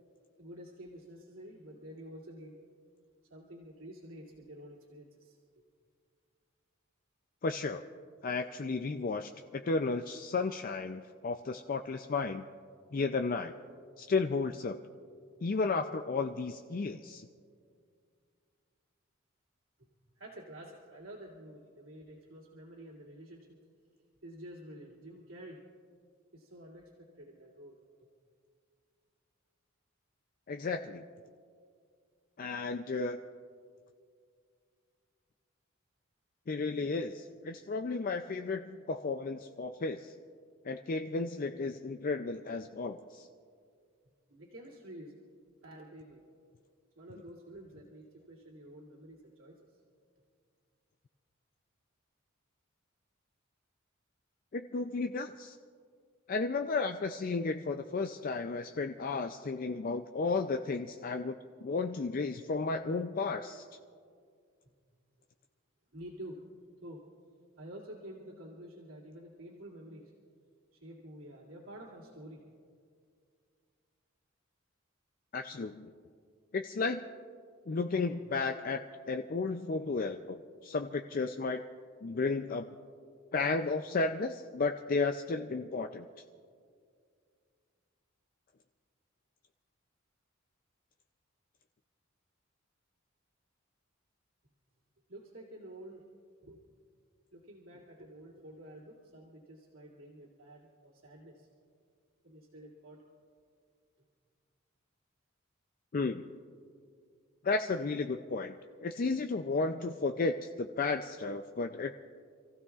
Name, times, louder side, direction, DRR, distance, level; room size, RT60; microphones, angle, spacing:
voice 1, 0.4-2.5 3.3-5.4 19.8-19.9 20.2-23.5 24.2-25.6 26.3-27.8 44.3-45.1 45.6-46.2 46.9-49.6 65.9-66.4 66.8-67.0 67.6-70.1 70.7-72.4 95.1-96.0 96.4-96.7 97.3-101.5 102.2-103.1, right 1 dB, 85° right, -5 dB, 2.6 m, -49 dB
voice 2, 7.4-7.8 8.2-9.3 9.6-12.4 12.9-13.5 14.0-14.8 15.4-17.3 30.5-31.0 32.4-33.2 36.5-40.1 40.6-43.3 54.5-55.5 56.3-61.4 61.6-63.6 75.3-75.9 76.5-77.0 77.7-81.6 82.0-82.7 83.3-86.1 105.9-106.2 107.4-108.5 108.8-111.9, left 3 dB, 45° left, 6 dB, 0.4 m, -33 dB
29.0 x 15.5 x 2.4 m, 2.2 s
head